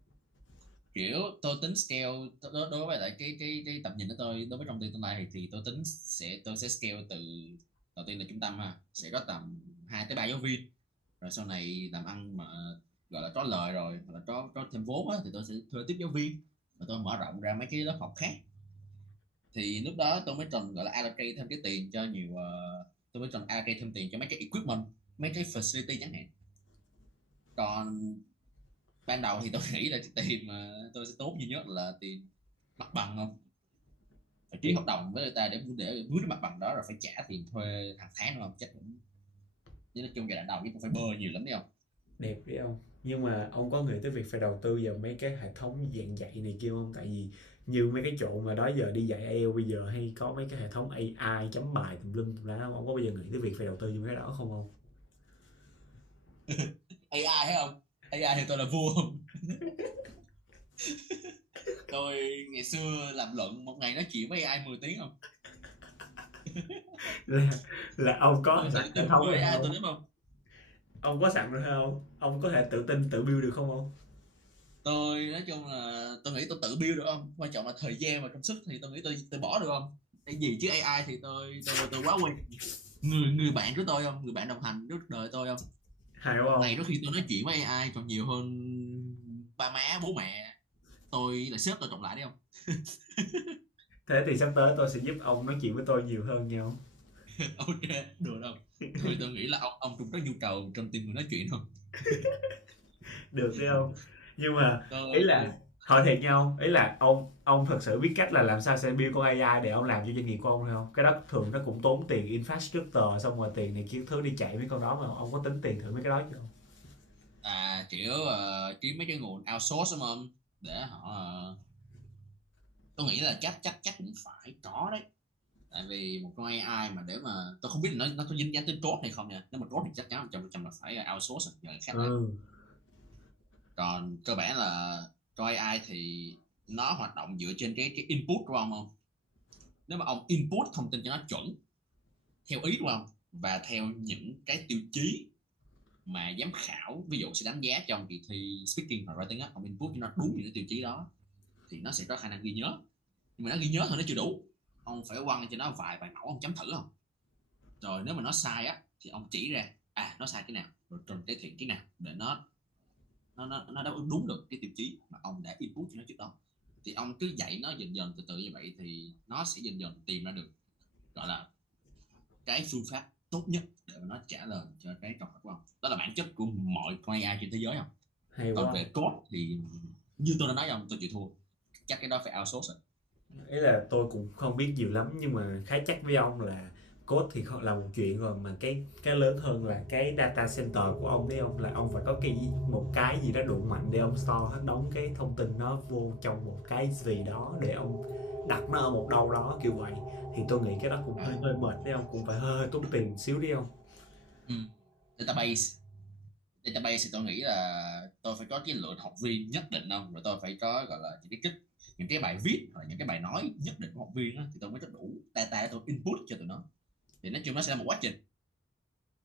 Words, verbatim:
Kiểu tôi tính scale đối, đối với lại cái cái cái tầm nhìn của tôi đối với công ty tương lai thì, thì tôi tính sẽ tôi sẽ scale từ đầu tiên là trung tâm ha, sẽ có tầm hai tới ba giáo viên, rồi sau này làm ăn mà gọi là có lời rồi hoặc là có có thêm vốn á, thì tôi sẽ thuê tiếp giáo viên và tôi mở rộng ra mấy cái lớp học khác. Thì lúc đó tôi mới cần gọi là allocate thêm cái tiền cho nhiều uh, tôi mới cần allocate thêm tiền cho mấy cái equipment, mấy cái facility chẳng hạn. Còn ban đầu thì tôi nghĩ là cái tiền mà tôi sẽ tốn duy nhất là tiền mặt bằng, không phải ký hợp đồng với người ta để để mướn cái mặt bằng đó, rồi phải trả tiền thuê hàng tháng đúng không, chắc cũng nhưng nói chung giai đoạn đầu chứ cũng phải bơ nhiều lắm đấy không. Đẹp đấy không, nhưng mà ông có nghĩ tới việc phải đầu tư vào mấy cái hệ thống giảng dạy này kia không? Tại vì như mấy cái chỗ mà đó giờ đi dạy ai eo bây giờ hay có mấy cái hệ thống a i chấm bài tùm lum tùm lá, ông có bao giờ nghĩ tới việc phải đầu tư vào cái đó không không? a i hay không? a i thì tôi là vua không? Tôi ngày xưa làm luận một ngày nói chuyện với a i mười tiếng không? là là ông có sẵn hệ thống rồi không? Tôi không? Ông có sẵn rồi không? Ông có thể tự tin tự build được không không? Tôi nói chung là tôi nghĩ tôi tự build được không? Quan trọng là thời gian và công sức thì tôi nghĩ tôi tôi bỏ được không? Cái gì chứ a i thì tôi tôi tôi quá quen. Người người bạn của tôi không? Người bạn đồng hành suốt đời tôi không? Hay không? Này đôi khi tôi nói chuyện với a i còn nhiều hơn ba má bố mẹ tôi là sếp tôi cộng lại đấy không? Thế thì sắp tới tôi sẽ giúp ông nói chuyện với tôi nhiều hơn nhau. Ok, được không? Tôi, tôi nghĩ là ông ông cũng có nhu cầu trong team người nói chuyện không? Được đấy không? Nhưng mà tôi... ý là hỏi thiệt nhau, ý là ông ông thật sự biết cách là làm sao sẽ build con a i để ông làm cho doanh nghiệp của ông hay không? Cái đó thường nó cũng tốn tiền infrastructure, xong rồi tiền này kia thứ đi chạy mấy con đó, mà ông có tính tiền thử mấy cái đó chưa không? À kiểu uh, kiếm mấy cái nguồn outsource đúng không? Để họ uh... tôi nghĩ là chắc chắc chắc cũng phải có đấy. Tại vì một con a i mà để mà tôi không biết là nó nó có dính dáng tới code hay không nha. Nếu mà code thì chắc chắn một trăm phần trăm là phải outsource nhờ khách hàng. Ừ. Còn cơ bản là con a i thì nó hoạt động dựa trên cái cái input của ông không? Nếu mà ông input thông tin cho nó chuẩn theo ý đúng không? Và theo những cái tiêu chí mà giám khảo ví dụ sẽ đánh giá trong kỳ thi speaking và writing á, ông input cho nó đúng những cái tiêu chí đó thì nó sẽ có khả năng ghi nhớ. Nhưng mà nó ghi nhớ thôi nó chưa đủ. Ông phải quăng cho nó vài bài mẫu ông chấm thử không? Rồi nếu mà nó sai á thì ông chỉ ra à nó sai cái nào rồi cần cải thiện cái nào để nó nó nó nó đáp ứng đúng được cái tiêu chí mà ông đã input cho nó trước đó. Thì ông cứ dạy nó dần dần từ từ như vậy thì nó sẽ dần dần tìm ra được gọi là cái phương pháp tốt nhất để mà nó trả lời cho cái câu hỏi của ông. Đó là bản chất của mọi con a i trên thế giới không? Hay còn quá. Về code thì như tôi đã nói ông tôi chịu thua, chắc cái đó phải outsource rồi. Ý là tôi cũng không biết nhiều lắm nhưng mà khá chắc với ông là code thì là một chuyện rồi, mà cái cái lớn hơn là cái data center của ông đấy ông, là ông phải có cái một cái gì đó đủ mạnh để ông store hết đóng cái thông tin nó vô trong một cái gì đó để ông đặt nó ở một đâu đó kiểu vậy. Thì tôi nghĩ cái đó cũng hơi hơi mệt đấy ông, cũng phải hơi, hơi tốn tiền xíu đi không? Ừ. Database database thì tôi nghĩ là tôi phải có cái lượng học viên nhất định không, rồi tôi phải có gọi là những cái kích những cái bài viết hoặc những cái bài nói nhất định của học viên đó, thì tôi mới có đủ data để tôi input cho tụi nó. Thì nói chung nó sẽ là một quá trình.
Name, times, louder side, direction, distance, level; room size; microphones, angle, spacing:
voice 1, 0.9-7.6 8.0-10.7 11.2-12.8 13.1-16.4 16.8-18.4 19.5-22.8 23.1-24.9 25.2-26.3 27.6-28.2 29.1-32.3 32.8-33.4 34.5-39.0 39.9-41.6 56.5-56.7 57.1-57.8 58.1-59.6 60.8-61.6 61.9-65.1 66.5-67.2 68.6-70.0 74.8-79.9 80.3-82.6 83.0-85.6 86.5-90.6 91.1-93.6 97.3-98.6 99.0-102.3 103.1-103.2 103.5-103.9 104.9-105.5 117.4-120.3 120.6-121.6 123.0-125.1 125.7-132.1 133.8-135.1 135.4-136.4 136.7-138.9 139.9-141.6 142.5-143.1 143.3-145.3 146.1-151.1 151.7-152.8 153.4-154.4 154.9-156.8 157.8-159.7 160.0-162.4 163.4-166.3 166.8-170.5 171.2-171.5 172.5-173.1 173.3-177.9 178.5-181.3 181.9-182.8 201.2-201.7 202.8-202.9 204.5-204.7 205.2-205.8 206.6-216.6 217.2-218.1, right 3 dB, 30° right, 0.6 m, -35 dB
voice 2, 42.2-42.8 43.0-54.6 59.6-60.1 61.7-61.8 65.4-66.4 67.0-69.7 70.5-70.6 71.0-73.9 81.6-82.0 86.2-86.7 94.1-96.8 98.8-99.2 101.9-102.5 103.0-105.5 105.9-116.5 131.9-132.3 178.3-178.8 183.3-186.7 187.1-198.0 198.4-200.0 200.3-203.7, left 2 dB, 75° left, 1.1 m, -30 dB
sound 1, 188.9-203.7, equal, ahead, 2.3 m, -39 dB
4.6 x 3.0 x 3.1 m
head